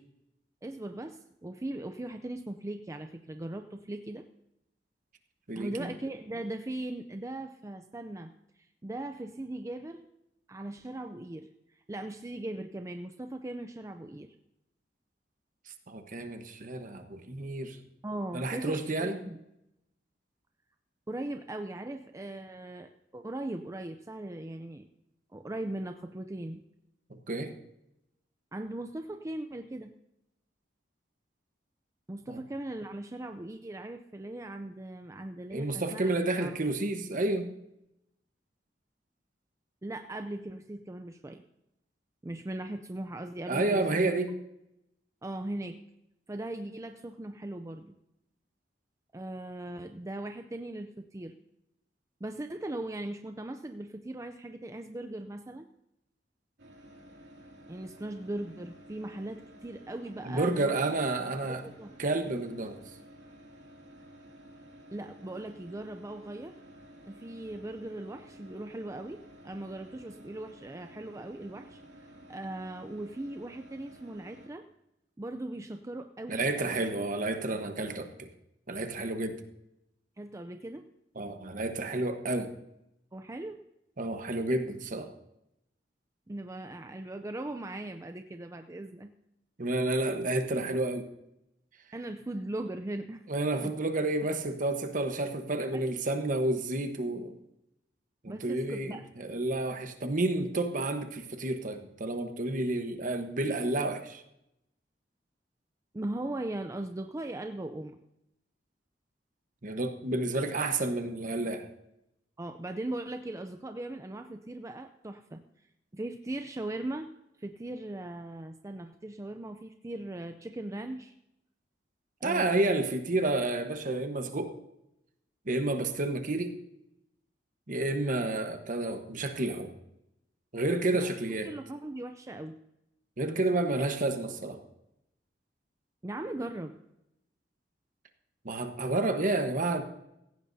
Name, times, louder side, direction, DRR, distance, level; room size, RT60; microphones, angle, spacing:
voice 1, 0.6-4.3 5.5-8.3 8.6-10.1 10.5-14.3 18.0-19.4 21.1-24.8 25.3-26.6 28.5-29.9 32.1-36.6 39.8-41.4 42.2-44.1 45.2-45.8 46.3-48.0 49.1-51.3 52.2-55.7 57.7-60.8 61.4-61.9 64.9-66.5 67.0-74.6 75.2-76.8 77.2-77.3 80.2-80.9 83.1-83.6 86.3-89.1 91.9-93.2 93.6-93.7 95.7-95.9 98.3-99.1 105.9-108.0 112.4-115.4 115.9-117.1 117.4-121.1 122.2-122.7 130.9-131.1 131.4-132.6 133.2-134.0 136.0-136.8, right 1 dB, 20° right, 7 dB, 0.5 m, -39 dB
voice 2, 5.5-5.9 15.9-17.8 18.3-19.2 27.3-27.5 32.3-32.4 35.5-37.5 43.5-44.3 60.2-61.6 62.0-62.8 76.3-78.3 78.7-79.4 81.2-82.5 84.0-85.1 89.6-91.1 93.3-97.3 98.2-104.2 109.6-111.7 122.2-124.5 125.5-126.5 127.7-129.7 130.5-131.5 133.2-134.6 138.4-139.8, right 2 dB, 50° right, 6 dB, 1.2 m, -30 dB
sound 1, 56.6-74.5, right 1 dB, 85° right, 2.6 m, -53 dB
16.5 x 15.5 x 2.7 m, 0.84 s
head